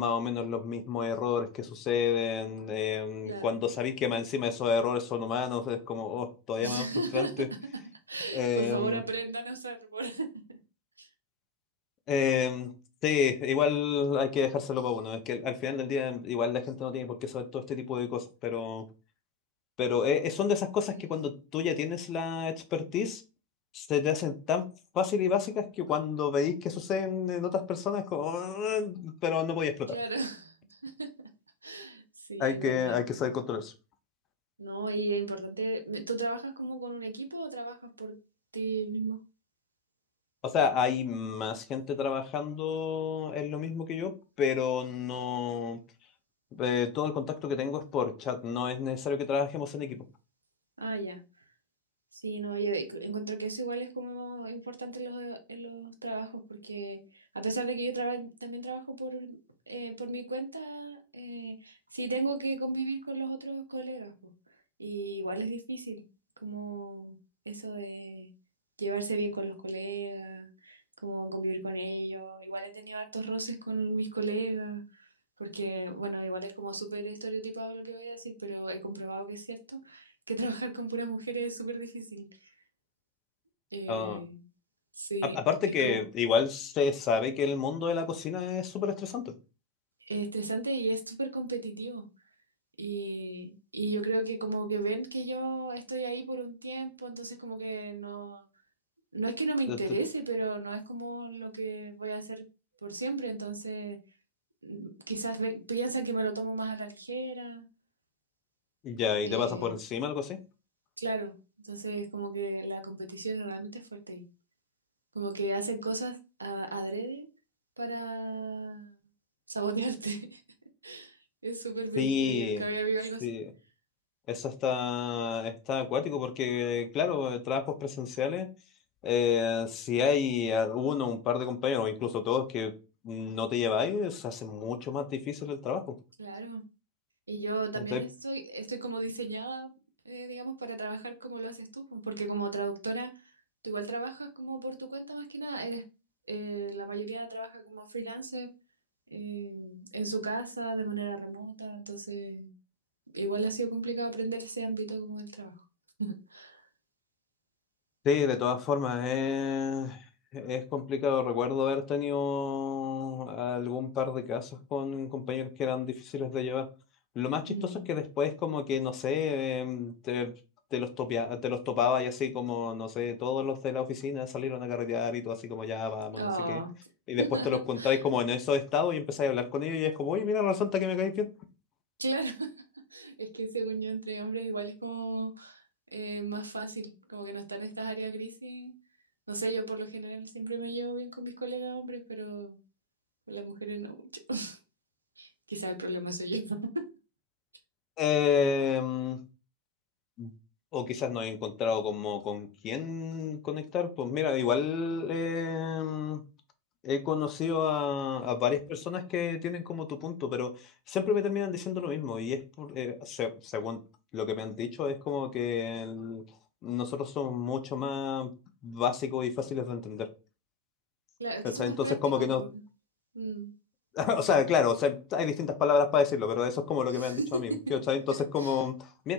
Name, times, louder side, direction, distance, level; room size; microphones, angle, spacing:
voice 1, 0.0-6.9 7.1-7.5 8.3-9.0 12.1-12.7 13.0-18.8 19.8-23.2 23.7-24.6 24.9-29.9 32.4-33.7 40.5-44.1 44.4-45.8 46.5-50.0 83.9-84.2 85.2-89.4 99.7-99.8 108.8-110.4 122.0-122.6 123.2-123.5 124.3-128.5 129.0-132.7 133.0-135.8 137.8-138.0 158.0-160.0 160.3-166.7 167.2-170.3 170.7-176.6 177.1-181.3 198.0-199.2 200.2-200.3 200.7-206.2 206.8-213.8 214.1-216.2 216.6-218.3 218.6-220.1 221.4-222.4 223.9-229.1, left 7 dB, 35° left, 0.4 m, -30 dB
voice 2, 3.2-3.6 6.6-7.5 8.1-10.6 11.0-11.1 20.9-21.2 29.9-31.3 31.6-33.1 34.6-38.2 38.5-39.2 50.8-51.2 52.1-59.4 59.7-64.3 64.8-66.0 66.4-67.2 67.5-68.3 68.8-74.8 75.4-82.2 83.7-84.4 85.0-85.4 85.8-86.0 90.1-92.1 92.8-98.4 99.1-102.4 102.8-104.0 104.6-107.6 109.2-109.8 111.0-111.3 111.6-114.2 115.1-117.3 117.8-118.9 119.5-120.4 120.8-121.2 121.4-123.3 136.2-136.6 137.3-139.7 140.1-143.1 143.6-145.8 146.3-148.5 149.1-152.5 153.1-155.5 156.0-156.6 167.5-167.8 176.1-176.7 177.2-177.5 177.8-178.0 182.0-182.6 182.9-185.6 185.9-188.7 189.3-192.6 193.3-194.0 194.3-194.6 195.2-196.8 221.2-222.6 223.1-223.5 226.9-227.6 227.9-228.0 228.4-228.6, right 3 dB, 80° right, 0.4 m, -35 dB
3.1 x 2.0 x 2.3 m
figure-of-eight pair, 90°, 0 cm